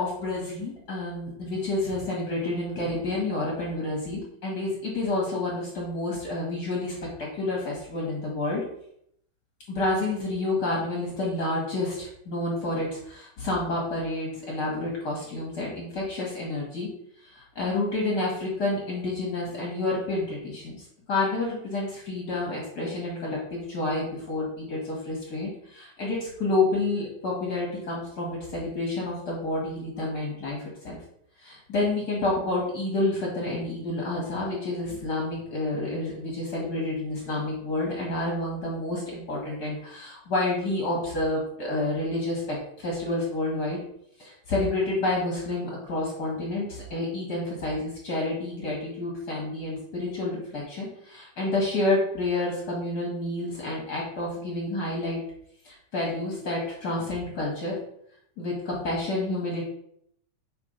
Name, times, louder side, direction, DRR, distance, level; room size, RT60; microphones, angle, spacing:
voice 1, 0.0-7.0 7.4-8.6 9.7-16.9 17.2-30.6 30.8-31.0 31.4-43.8 44.2-55.2 55.6-57.8 58.4-59.6, left 2 dB, 40° left, -3 dB, 1.8 m, -29 dB
9.6 x 4.3 x 3.3 m, 0.72 s
omnidirectional pair, 3.5 m